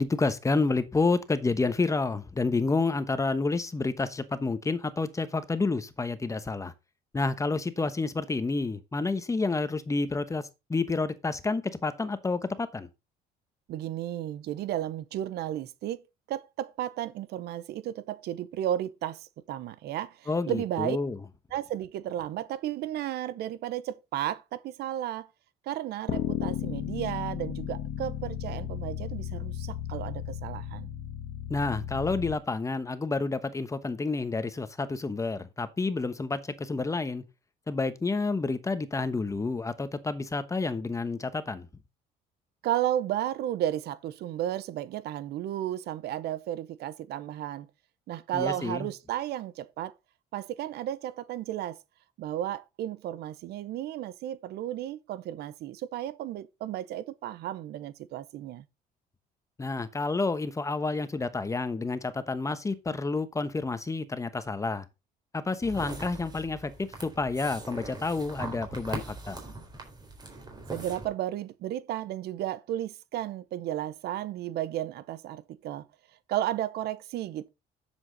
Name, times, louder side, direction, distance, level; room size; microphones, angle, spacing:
voice 1, 0.0-6.7 7.1-12.9 20.3-21.2 31.5-37.2 37.7-41.7 48.3-48.9 59.6-64.8 65.3-69.4, left 3 dB, 20° left, 1.1 m, -29 dB
voice 2, 13.7-16.0 16.3-21.0 21.5-25.3 25.7-30.9 42.6-47.7 48.1-49.9 50.3-51.8 52.2-58.6 70.7-75.8 76.3-77.5, right 12 dB, 75° right, 0.8 m, -33 dB
sound 1, 26.1-32.3, left 10 dB, 70° left, 1.6 m, -34 dB
sound 2, 65.6-71.1, right 2 dB, 25° right, 3.9 m, -41 dB
9.7 x 7.4 x 4.0 m
cardioid pair, 110°, 17 cm